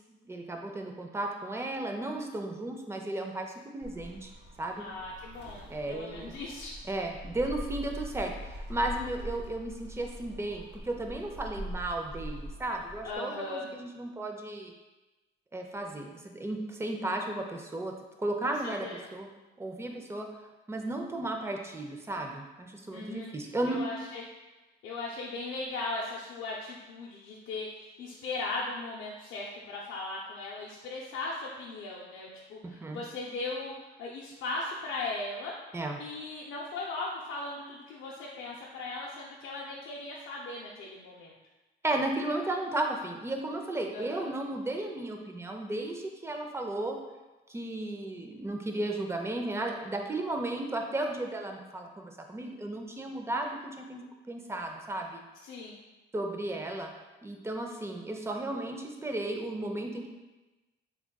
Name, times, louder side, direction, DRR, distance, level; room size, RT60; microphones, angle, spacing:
voice 1, 0.1-4.3 4.6-4.8 5.7-6.3 6.8-14.7 15.5-17.9 18.2-19.3 19.6-20.3 20.7-23.8 32.6-33.0 35.7-36.0 41.8-47.0 47.5-55.2 56.1-56.9 57.2-60.1, right 2 dB, 15° right, 3 dB, 0.4 m, -34 dB
Gull seagull, 3.8-13.2, equal, 60° right, 0.9 m, -43 dB
voice 2, 4.8-6.7 13.0-13.7 18.4-19.0 22.9-23.3 23.6-24.2 24.8-33.7 34.0-35.5 36.0-41.3 43.9-44.3 55.4-55.8, left 3 dB, 80° left, -4 dB, 0.5 m, -38 dB
3.6 x 3.5 x 2.2 m, 1.1 s
cardioid pair, 90°, 20 cm